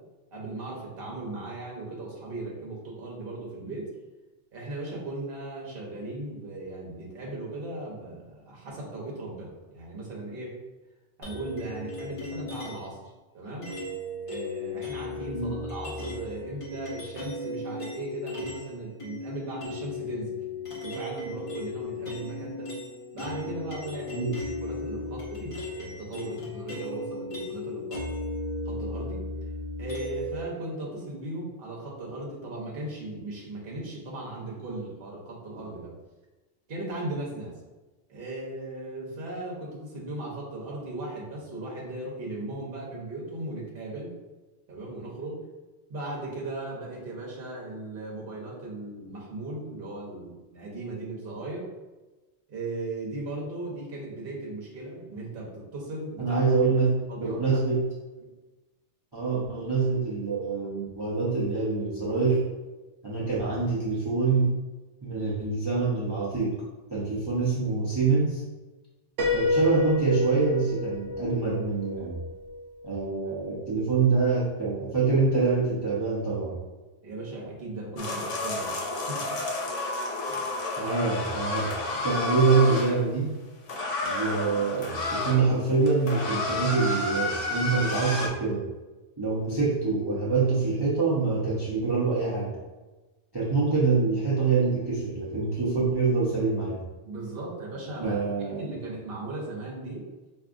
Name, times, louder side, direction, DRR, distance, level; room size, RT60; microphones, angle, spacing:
voice 1, 0.3-3.9 4.5-10.6 11.2-13.0 13.3-13.7 14.3-20.3 20.8-22.7 23.1-24.2 24.6-28.1 28.6-29.2 29.8-35.9 36.7-37.5 38.1-44.1 44.7-45.4 45.9-51.7 52.5-56.7 57.1-57.6 58.2-58.3 77.0-78.8 79.1-79.4 80.3-80.5 97.0-98.2 98.6-100.1, right 2 dB, 55° right, -3 dB, 1.0 m, -37 dB
sound 1, 11.2-13.0 13.6-18.7 19.0-30.4, left 2 dB, 35° left, 0.7 m, -36 dB
voice 2, 24.1-24.4 56.2-57.9 59.1-62.5 63.0-64.5 65.0-66.6 66.9-68.4 69.3-72.2 72.8-76.6 80.8-83.4 84.0-88.7 89.2-92.6 93.3-96.8 98.0-98.7, right 4 dB, 25° right, -8 dB, 0.6 m, -25 dB
Piano, 69.2-72.9, left 2 dB, 90° right, 0.9 m, -29 dB
sound 2, 78.0-82.9 83.7-85.4 85.7-88.3, left 2 dB, 90° left, 1.0 m, -31 dB
4.6 x 2.6 x 2.5 m, 1.2 s
omnidirectional pair, 1.2 m